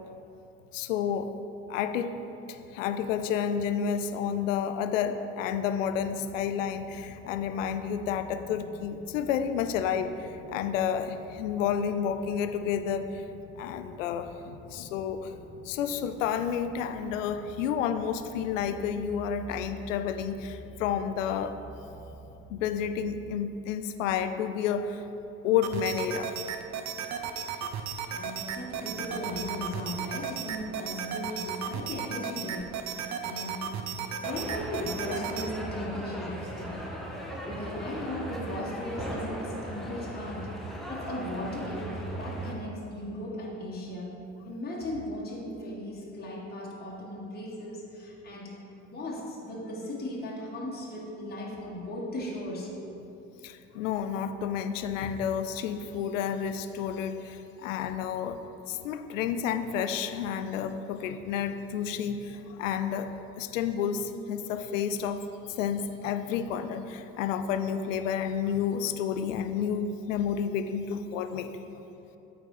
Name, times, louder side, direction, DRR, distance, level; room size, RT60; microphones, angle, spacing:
voice 1, 0.7-1.3 1.7-2.1 2.5-13.3 13.6-21.6 22.5-25.0 25.4-26.4 53.4-58.4 58.7-71.5, left 8 dB, 85° left, 10 dB, 0.5 m, -30 dB
sound 1, 5.9-23.2, right 1 dB, 45° left, 1.5 m, -49 dB
sound 2, 25.6-35.5, right 7 dB, 45° right, 0.6 m, -35 dB
voice 2, 27.9-36.9 37.3-40.5 40.9-48.6 48.9-52.9, left 1 dB, 25° left, -5 dB, 1.6 m, -37 dB
sound 3, 34.2-42.5, equal, ahead, 1.2 m, -38 dB
8.6 x 4.1 x 4.9 m, 2.9 s
hypercardioid pair, 60°, 37 cm